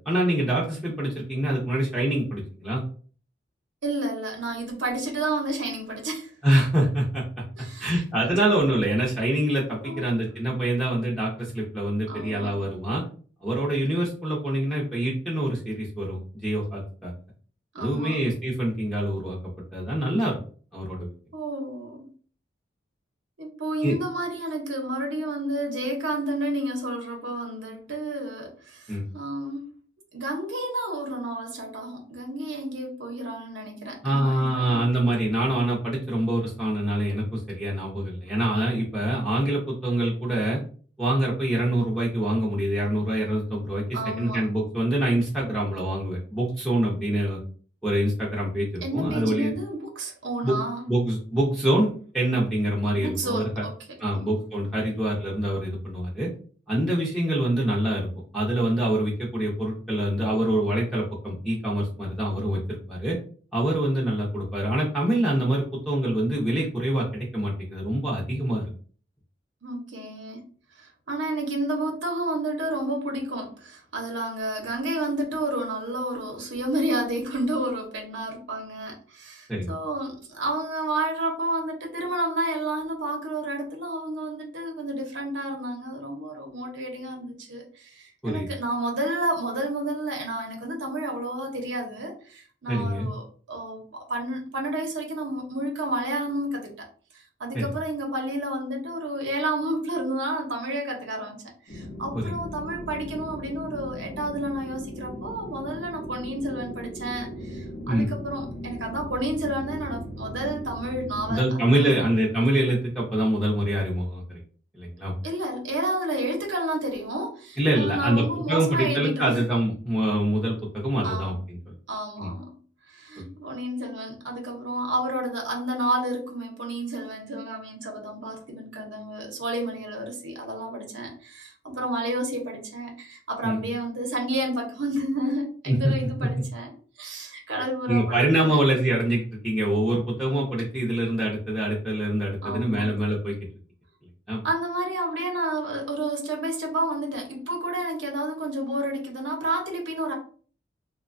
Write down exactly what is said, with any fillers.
ஆனா நீங்க dark sky படிச்சிருக்கீங்க. அதுக்கு முன்னாடி ஷைனிங் படிச்சீங்களா? இல்ல, இல்ல. நான் இது படிச்சுட்டு தான் வந்து ஷைனிங் படிச்சேன். அதனால ஒண்ணும் இல்ல. ஏன்னா ஷைனிங்ல தப்பிக்கிற அந்த சின்ன பையன் தான் வந்து டாக்டர் ஸ்லிப்ல வந்து பெரிய ஆமா. ஆளா வருவான். அவரோட யுனிவர்ஸ்க்குள்ள போனீங்கன்னா, இப்ப இட்ன்னு ஒரு சீரிஸ் வரும். ஜியோ ஹாட்ஸ்டார்ல. ஆமா. அதுவுமே ஸ்டீஃபன் கிங்கால உருவாக்கப்பட்டது தான். நல்லா இருக்கும். அவரோட விஷயம். ஓ! இப்போ இ இந்த மாரி எனக்கு மறுபடியும் வந்து ஜெயகாந்தன்னு நீங்க சொல்றப்போ வந்துட்டு, ம். ஆம் கங்கைன்னு ஒரு நாவல் ஸ்டார்ட் ஆகும். கங்கை எங்கே போகிறாள்ன்னு நெனைக்கிறேன். ஆ ஆ எனக்கு அந்த மாரி. நானும் ஆனா படிச்சு ரொம்ப வருஷம் ஆனனால எனக்கும் சரியா ஞாபகம் இல்ல. ஏன்னா இப்ப ஆங்கில புத்தகங்கள் கூட வாங்குறப்ப ரூ. இருநூறுக்கு வாங்க முடியுது. ரூ. இருநூறு, இருநூற்று ஐம்பது செகண்ட் ஆமா. ஹேண்ட் புக்ஸ் வந்து நான் Instagramல வாங்குவேன். புக் ஸோன் அப்படின்னு ஒரு Instagram பேஜ் என்ன இருக்கும். அது பேஜுங்க வழியா அது? புக்ஸ் ஓனா? புக் புக்ஸ் புக் ஸோன் பத்து அப்படிங்கிற மாரி புக் இருக்கும். ஜோன். அவரு ஹ ஓகே. ஆ ம். புக் ஸோன் ஹரித்வார்ல இருந்து அவரு இது பண்ணுவாரு. அந்த விஷயங்கள் வந்து நல்லா இருக்கும். அதுல வந்து அவர் விக்கக்கூடிய பொருட்கள வந்து அவர் ஒரு வலைத்தள பக்கம் இ காமர்ஸ் மாரி தான் அவரும் வச்சிருப்பாரு. அவரு வந்து நல்லா குடுப்பாரு. ஆனா தமிழ்ல அந்த மாரி புத்தகங்கள் வந்து விலை குறைவா கிடைக்க மாட்டேங்குது. ரொம்ப அதிகமா இருக்கு. ஓகே. ஆனா எனக்கு இந்த புத்தகம் வந்துட்டு ரொம்ப பிடிக்கும். அதுல அங்க கங்கை வந்துட்டு ஒரு நல்ல ஒரு சுயமரியாதை கொண்ட ஒரு பெண்ணா இருப்பாங்க. ஸோ சரிங்க. அவங்க வாழ்றப்போ வந்துட்டு திருமணம் தான் எல்லாம்ன்னு பார்க்குற ஒரு இடத்துல அவங்க வந்துட்டு கொஞ்சம் டிஃப்ரெண்ட்டா இருந்தாங்க. அது ரொம்ப ஒரு மோட்டிவேட்டிங்கா இருந்துச்சு. எனக்கு புரியுது. நான் முதல்ல முதல் முதல்ல நான் எனக்கு வந்து தமிழ் அவ்வளவா தெரியாது. நான் சரிங்க. ஒரு ஓ பன் பன்னிரண்டு வயசு வரைக்கும் நான் மு முழுக்க மலையாளம் தான் கத்துக்கிட்டேன். சரி. அதுக்கப்புறம் எங்க பள்ளியில வந்துட்டு ஒரு ஏழாம் வகுப்புல இருந்து தான் நான் தமிழே கத்துக்க ஆரம்பிச்சேன். புரியுது. அப்புறம் தமிழ் படிக்கணும் அப்படின்னு ஒரு எட்டாவதுல நான் யோசிக்கிறப்போ, முதல்ல நான் பொன்னியின் செல்வன் படிச்சேன். ம். அதுக்கப்புறம் எனக்கு அதான் பொன்னியின் செல்வன் தான் என்னோட முதல் தமிழ் நாவல். முதல் தமிழு அதுக்கப்புறம் அந்த தமிழ் எழுத்துக்கு அப்பதான் முதல் முறையா அறிமுகம் ஆகுறீங்க. இல்லைங்களா? இல்ல ஏழாவதுல எழுத்துக்கள்லாம் தெரியும். இல்ல, இல்ல. அ நான் அந்த ரொம்ப புத்தகம் மோசமா படித்தலுக்கு எழுதிட்டுருப்பேன். அதுதான் மு முதல் புத்தகம் ஆ. அதுதான் அப்படின்னு சொல்லி. ம். ஆமாமா. புரியுது. பொன்னியின் செல்வன். அதுக்கப்புறம் அவரோடது அந்த நாலு இருக்குமே. பொன்னியின் செல்வன், சிவகாமியின் சபதம், பார்த்திபன் கனவு, சோலைமலை இளவரசி அதெல்லாம் படிச்சேன். அப்புறம் மலையோசைய படிச்சேன். அப்புறம் ம். அப்படியே வந்து சங்கிலியன் பக்கம் வந்து இதுல இது படிச்சேன். கடல் புறா நீங்க பரிணாம படிச்சேன். வளர்ச்சி அடைஞ்சுகிட்டு இருக்கீங்க. ஒவ்வொரு புத்தகமா படிச்சு இதிலிருந்து அடுத்தது, அடுத்ததுலருந்து அடுத்ததுன்னு ஆமா. மேல மேல போய்க்கிட்டு இருக்கீங்க. இல்லைங்களா? அந்த மாரி அப்படியே நான் ஒரு ஸ்டெப் பை ஸ்டெப்பா வந்துட்டேன். இப்போ கூட எனக்கு ஏதாவது கொஞ்சம் போர் அடிக்குதுன்னா, பிராத்திலிப்பின்னு ஒரு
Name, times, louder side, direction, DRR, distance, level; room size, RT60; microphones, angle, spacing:
voice 1, 0.0-2.8 6.4-7.4 7.8-13.0 13.4-17.1 17.8-19.4 19.7-20.4 20.7-21.1 23.8-23.9 28.9-29.0 34.0-40.6 41.0-47.4 47.8-49.5 50.4-50.5 50.9-53.6 54.0-56.3 56.7-58.1 58.3-63.2 63.5-68.7 79.5-79.7 88.2-88.5 92.7-93.1 97.5-97.7 102.1-102.3 107.9-108.1 111.3-114.4 114.7-115.1 117.6-121.3 121.7-121.8 122.2-122.3 123.2-123.3 133.4-133.6 135.7-135.9 136.2-136.4 137.9-143.4 144.3-144.4, right 1 dB, ahead, -8 dB, 0.6 m, -25 dB
voice 2, 3.8-6.3 7.6-8.3 9.8-10.2 12.1-12.6 17.7-18.2 21.3-22.1 23.4-29.6 30.1-34.8 43.9-44.4 48.8-50.8 53.0-53.7 54.1-54.3 69.6-70.4 70.8-96.9 97.1-112.1 115.2-119.4 121.0-121.3 121.9-122.6 122.9-136.7 137.0-138.6 142.4-143.0 144.4-150.1, right 1 dB, 80° right, 1 dB, 0.8 m, -30 dB
sound 1, 101.7-111.4, equal, 55° left, 0.7 m, -38 dB
3.0 x 2.1 x 2.5 m, 0.42 s
head